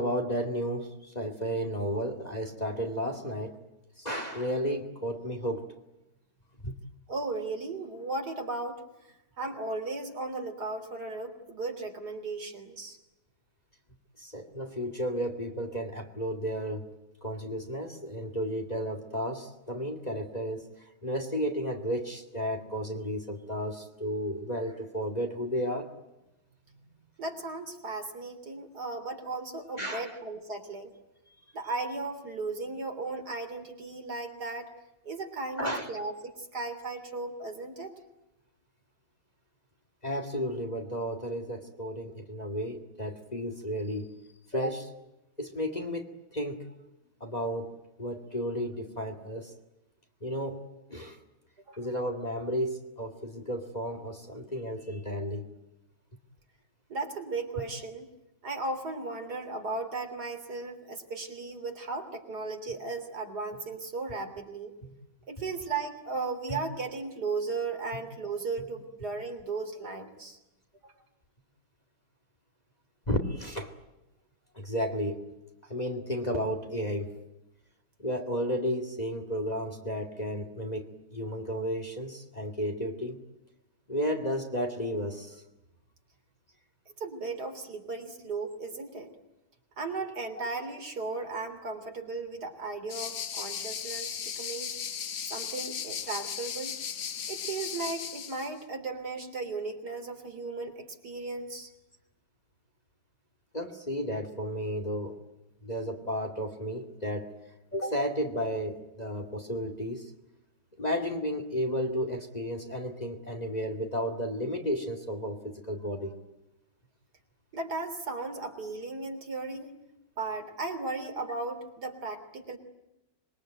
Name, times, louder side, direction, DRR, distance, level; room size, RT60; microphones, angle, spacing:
voice 1, 0.0-3.6 4.0-5.7 6.6-6.7 14.2-16.9 17.2-20.6 21.0-25.9 29.8-30.1 35.6-35.9 40.0-44.1 44.5-44.9 45.4-46.7 47.2-47.7 48.0-49.5 50.2-50.6 50.9-51.2 51.8-55.4 66.5-66.6 73.1-73.7 74.5-75.2 75.7-77.1 78.0-83.2 83.9-85.4 103.5-105.1 105.6-107.3 107.7-110.1 110.8-116.1, equal, 20° left, 5 dB, 2.4 m, -33 dB
voice 2, 7.1-8.8 9.4-13.0 27.2-30.9 31.5-34.7 35.0-37.9 51.6-51.8 56.9-58.1 58.4-64.7 65.3-70.4 70.8-70.9 87.0-89.1 89.8-94.7 95.3-96.8 97.3-101.7 117.5-119.8 120.2-122.6, right 3 dB, 60° right, 6 dB, 3.9 m, -36 dB
sound 1, 92.9-98.5, left 7 dB, 50° left, 1.4 m, -36 dB
26.5 x 22.5 x 9.2 m, 0.95 s
omnidirectional pair, 2.0 m